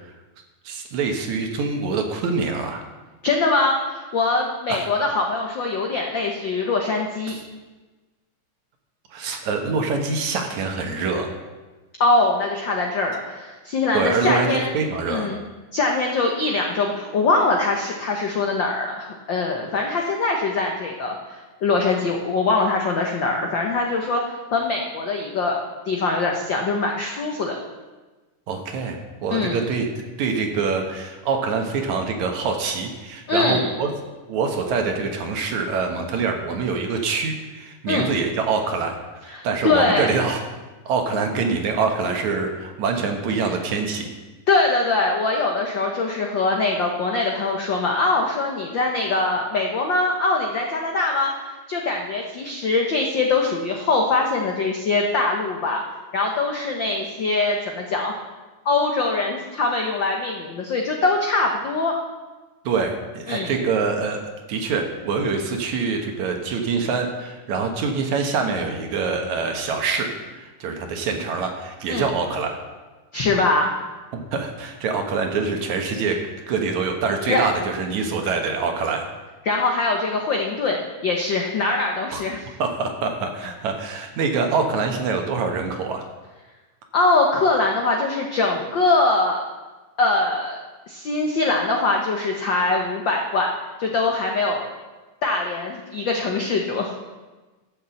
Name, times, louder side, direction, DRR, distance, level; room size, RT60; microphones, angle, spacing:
voice 1, 0.7-2.8 4.7-4.9 9.1-11.3 13.9-15.3 28.5-33.9 34.3-40.4 40.9-44.1 62.6-64.2 64.5-72.6 74.1-76.2 76.5-79.0 82.1-82.2 82.6-86.0, right 4 dB, 65° right, 4 dB, 2.4 m, -25 dB
voice 2, 3.2-7.4 12.0-14.7 15.1-15.4 15.7-25.6 25.9-27.6 29.3-29.6 33.3-33.7 37.9-38.1 39.3-40.1 44.5-51.3 51.7-55.8 56.1-58.2 58.6-61.9 63.3-63.5 71.9-72.1 73.1-73.7 77.3-77.4 79.4-82.4 86.9-89.4 90.0-90.6 90.9-93.5 93.8-94.7 95.2-96.9, left 3 dB, 85° left, 1 dB, 1.0 m, -22 dB
12.5 x 6.6 x 7.7 m, 1.2 s
omnidirectional pair, 3.8 m